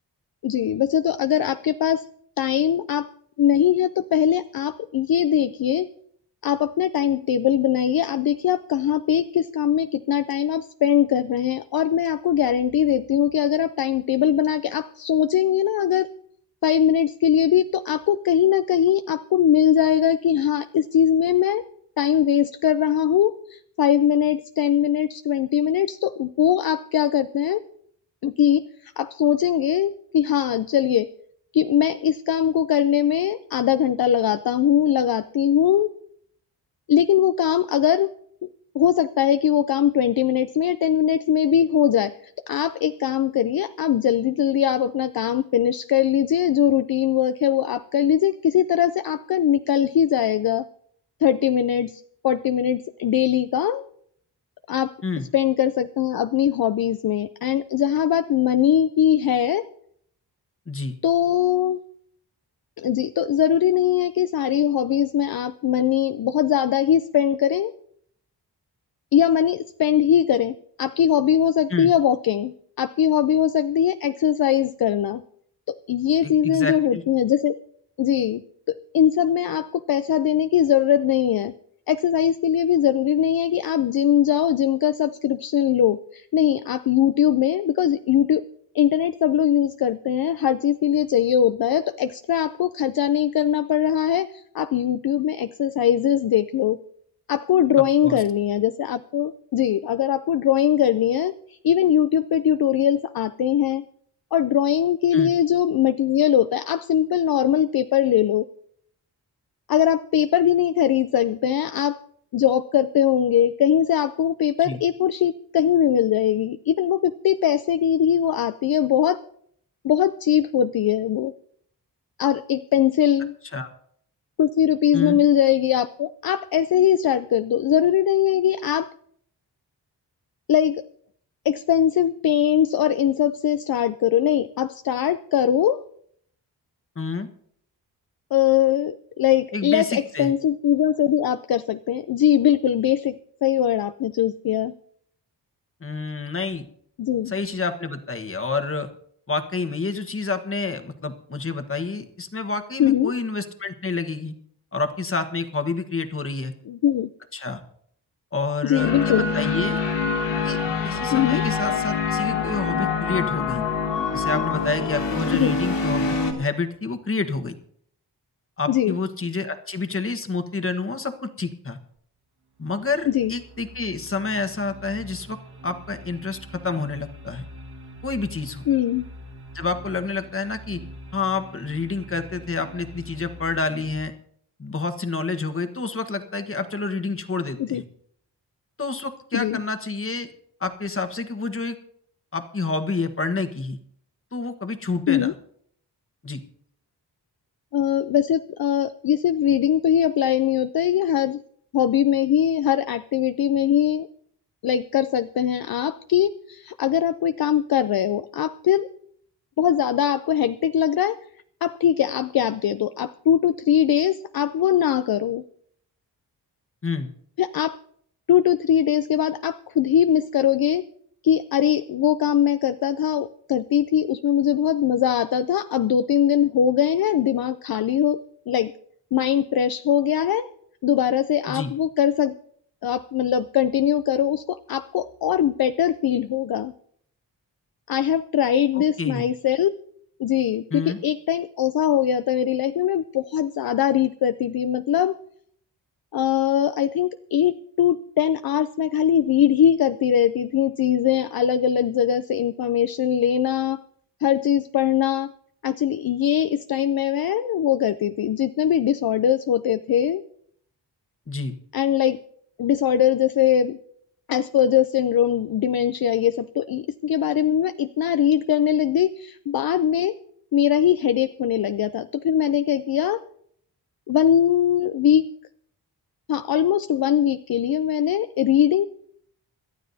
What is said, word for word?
जी, वैसे तो अगर आपके पास टाइम आप नहीं है तो पहले आप ये देखिए, आप अपना टाइम टेबल बनाइए, आप देखिए आप कहाँ पे किस काम में कितना टाइम आप स्पेंड कर रहे हैं और मैं आपको गारंटी देती हूँ कि अगर आप टाइम टेबल बना के आप सोचेंगे ना अगर फ़ाइव मिनट्स के लिए भी तो आपको कहीं न कहीं आपको मिल जाएगा कि हाँ, इस चीज़ में मैं टाइम वेस्ट कर रहा हूँ, five minutes, ten minutes, twenty minutes तो वो आप क्या करते हैं कि आप सोचेंगे कि हाँ, चलिए कि मैं इस काम को करने में आधा घंटा लगाता हूँ, लगाती हूँ, लेकिन वो काम अगर हो सकता है कि वो काम ट्वेंटी मिनट्स में या टेन मिनट्स में भी हो जाए। तो आप एक काम करिए, आप जल्दी-जल्दी आप अपना काम फ़िनिश कर लीजिए, जो रूटीन वर्क है वो आप कर लीजिए, किसी तरह से आपका निकल ही जाएगा thirty minutes, forty minutes daily का आप हुँ। स्पेंड कर सकते हैं अपनी हॉबीज़ में एंड जहाँ बात मनी की है, जी। तो जी, तो ज़रूरी नहीं है कि सारी हॉबीज़ में आप मनी बहुत ज़्यादा ही स्पेंड करें या मनी स्पेंड ही करें। आपकी हॉबी हो सकती हुँ। है वॉकिंग, आपकी हॉबी हो सकती है एक्सरसाइज़ करना। तो ये ए चीज़ें जो एग्ज़ैक्टली। होती हैं जैसे जी, तो इन सब में आपको पैसा देने की ज़रूरत नहीं है। एक्सरसाइज़ के लिए भी ज़रूरी नहीं है कि आप जिम जाओ, जिम का सब्सक्रिप्शन लो। नहीं, आप यूट्यूब में बिकॉज़ यूट्यूब इंटरनेट सब लोग यूज़ करते हैं, हर चीज़ के लिए चाहिए होता है, तो एक्स्ट्रा आपको खर्चा नहीं करना पड़ रहा है। आप यूट्यूब में एक्सरसाइज़ेज़ देख लो। आपको ऑफ़ ड्राइंग कोर्स। करनी है, जैसे आपको जी, अगर आपको ड्राइंग करनी है, इवन यूट्यूब पे ट्यूटोरियल्स आते हैं और ड्राइंग के हुँ। लिए जो मटेरियल होता है, आप सिंपल नॉर्मल पेपर ले लो। अगर आप पेपर भी नहीं खरीद सकते हैं, आप जॉब करते होंगे, कहीं से आपको वो paper ji. A four sheet कहीं भी मिल जाएगी। इवन वो फ़िफ़्टी पैसे की भी वो आती है, बहुत बहुत चीप होती है वो और एक पेंसिल अच्छा। फ़िफ़्टी रुपीज़ में हुँ। मिल जाएगी आपको। आप ऐसे ही स्टार्ट कर दो। ज़रूरी नहीं है कि आप लाइक एक्सपेंसिव पेंट्स और इन सब से स्टार्ट करो, नहीं, आप स्टार्ट करो हुँ। अ, लाइक एक लेस बेसिक से। एक्सपेंसिव चीज़ों से भी आप कर सकते हैं। जी, बिल्कुल बेसिक सही वर्ड आपने चूज़ किया। हुँ, नहीं, जी, सही चीज़ आपने बताई है और वाक़ई में ये जो चीज़ आपने मतलब मुझे बताई, इसमें वाक़ई हुँ, में हुँ। कोई इन्वेस्टमेंट नहीं लगेगी और आपके साथ में एक हॉबी भी क्रिएट हो रही है। जी, अच्छा, और जी, ये बिल्कुल। बताइए कि जैसे हुँ, समय के हुँ। साथ-साथ किसी की कोई हॉबी क्रिएट हो गई, जैसे आपने बताया कि आपकी वो जो जी, रीडिंग की हॉबी हैबिट थी वो क्रिएट हो गई। जी, आपकी वो चीज़ें अच्छी भी चली, स्मूथली रन हुआ, सब कुछ ठीक था। मगर जी, एक देखिए समय ऐसा आता है जिस वक़्त आपका इंटरेस्ट खत्म होने लगता है, कोई भी चीज़ हो। हुँ, जब आपको लगने लगता है ना कि हाँ, आप रीडिंग करते थे, आपने इतनी चीज़ें पढ़ डाली हैं, बहुत सी नॉलेज हो गई, तो उस वक़्त लगता है कि अब चलो रीडिंग छोड़ देते जी, हैं। तो उस वक़्त क्या जी, करना चाहिए आपके हिसाब से कि वो जो एक आपकी हॉबी है पढ़ने की ही, तो वो कभी छूटे ना? हुँ। जी। अ, वैसे अ, ये सिर्फ़ रीडिंग पे ही अप्लाई नहीं होता है, ये हर हॉबी में ही, हर एक्टिविटी में ही लाइक कर सकते हैं आप कि अगर आप कोई काम कर रहे हो, आप फिर बहुत ज़्यादा आपको हेक्टिक लग रहा है, आप ठीक है, आप गैप दे दो। आप टू टू थ्री डेज़ आप वो ना करो। हुँ। फिर आप टू टू थ्री डेज़ के बाद आप खुद ही मिस करोगे कि अरे! वो काम मैं करता था करती थी, उसमें मुझे बहुत मज़ा आता था, अब दो तीन दिन हो गए हैं, दिमाग खाली हो लाइक माइंड फ्रेश हो गया है, दोबारा से आप जी। वो कर सक आप मतलब कंटिन्यू करो उसको, आपको और बेटर फ़ील होगा। I have tried this okay. Myself जी, क्योंकि हुँ। एक टाइम ऐसा हो गया था मेरी लाइफ़ में, मैं बहुत ज़्यादा रीड करती थी मतलब अ, I think eight to ten hours मैं खाली रीड ही करती रहती थी, चीज़ें अलग-अलग जगह से इन्फॉर्मेशन लेना, हर चीज़ पढ़ना। एक्चुअली ये इस टाइम में मैं वो करती थी, जितने भी डिसऑर्डर्स होते थे जी। एंड लाइक डिसऑर्डर जैसे एस्पर्जर सिंड्रोम, डिमेंशिया ये सब तो इ इसके बारे में मैं इतना रीड करने लग गई, बाद में मेरा ही हेडेक होने लग गया था। तो फिर मैंने क्या किया, वन वीक हाँ, ऑलमोस्ट वन वीक के लिए मैंने रीडिंग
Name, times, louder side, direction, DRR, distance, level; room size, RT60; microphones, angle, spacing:
voice 1, 0.4-2.0 2.4-3.1 3.4-5.9 6.4-16.1 16.6-21.6 22.0-27.6 28.2-31.1 31.5-35.9 36.9-38.1 38.7-42.1 42.5-50.7 51.2-53.8 54.7-54.9 55.3-59.6 61.0-61.8 62.8-67.7 69.1-75.2 75.7-77.6 78.0-78.4 78.9-81.5 81.9-88.5 88.7-96.8 97.3-103.8 104.3-108.4 109.7-112.0 112.3-119.2 119.8-121.3 122.2-123.4 124.4-128.9 130.5-130.8 131.4-135.8 138.3-144.7 147.0-147.3 152.8-153.1 156.7-157.1 158.6-159.3 161.1-161.4 165.4-165.5 168.7-169.0 173.1-173.3 178.7-179.1 187.6-187.8 189.3-189.6 195.1-195.3 197.7-201.4 201.7-204.1 204.6-208.9 209.6-211.2 211.6-215.4 217.4-217.8 218.3-220.8 221.2-228.2 228.5-228.7 229.1-230.5 230.8-232.3 232.8-236.7 237.9-239.7 240.2-245.2 246.1-253.8 254.2-255.3 255.6-260.2 261.7-262.2 262.6-263.8 264.3-270.1 270.5-273.2 274.1-275.3 276.3-278.9, left 10 dB, 60° left, 12 dB, 0.5 m, -21 dB
voice 2, 60.7-61.0 71.7-71.9 76.2-77.0 97.8-98.2 105.1-105.3 114.6-114.8 123.5-123.7 124.9-125.2 136.9-137.3 139.5-140.3 145.8-146.7 147.3-148.9 149.3-154.3 154.7-156.5 157.3-157.6 158.3-159.8 160.4-160.6 160.8-163.6 164.1-166.1 166.4-167.6 168.6-171.8 172.6-175.4 175.6-177.5 178.0-178.7 179.5-180.8 181.1-184.1 184.6-187.8 188.8-190.3 190.6-191.8 192.3-193.8 194.3-195.3 196.2-196.4 216.8-217.1 231.5-231.7 238.7-239.2 240.7-241.0 261.3-261.5, left 4 dB, 30° left, 7 dB, 1.3 m, -28 dB
sound 1, 158.8-166.3, left 5 dB, 85° left, 3.0 m, -25 dB
sound 2, 172.0-172.1 172.6-183.9, equal, 65° right, 1.9 m, -44 dB
27.0 x 12.0 x 2.7 m, 0.65 s
wide cardioid pair, 95°, 41 cm